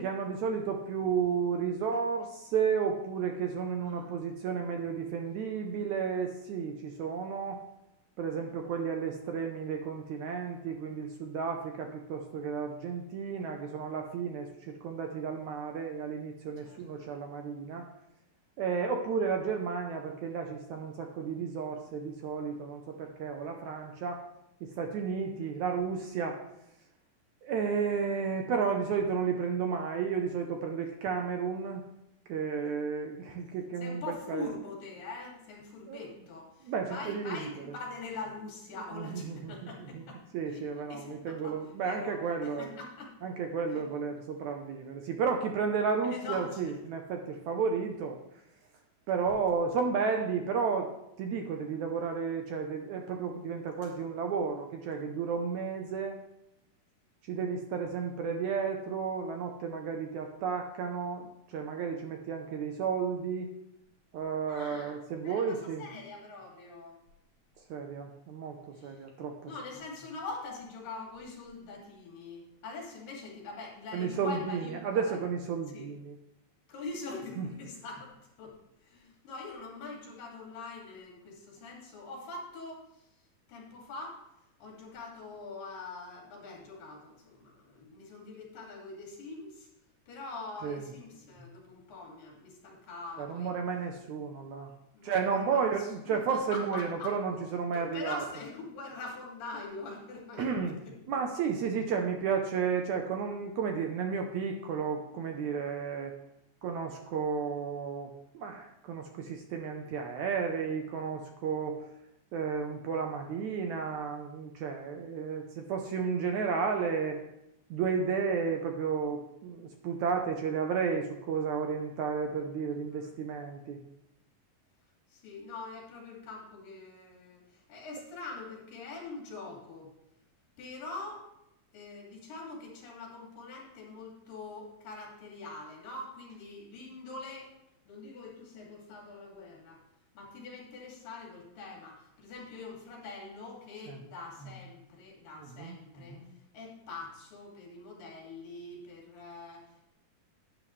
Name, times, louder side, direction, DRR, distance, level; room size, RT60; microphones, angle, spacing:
voice 1, 0.0-7.6 8.2-17.9 18.6-24.3 24.6-26.4 27.4-31.9 32.3-34.0 34.3-34.5 35.9-36.0 36.6-37.6 38.9-40.0 40.3-42.7 43.2-48.2 49.1-50.9 51.2-56.2 57.2-63.5 64.1-65.9 67.7-69.5 73.9-76.2 77.4-77.5 90.6-90.8 93.2-94.7 95.0-98.3 100.4-100.8 101.1-106.1 106.6-111.8 112.3-117.2 117.7-123.8 143.9-144.0 145.4-145.8, right 6 dB, 70° right, 3 dB, 1.9 m, -32 dB
voice 2, 16.6-17.1 33.8-40.2 40.5-40.6 40.9-43.1 43.7-43.8 46.0-46.7 64.5-65.0 65.2-67.0 68.7-69.0 69.5-75.2 75.7-75.8 76.7-83.1 83.5-84.2 84.6-89.7 90.1-93.5 94.9-96.2 96.5-97.2 97.7-100.5 100.8-101.2 122.3-123.1 125.1-129.9 130.6-131.3 131.7-137.5 137.9-139.8 140.1-149.9, left 3 dB, 75° left, -2 dB, 4.2 m, -44 dB
11.0 x 9.9 x 3.2 m, 0.84 s
omnidirectional pair, 4.0 m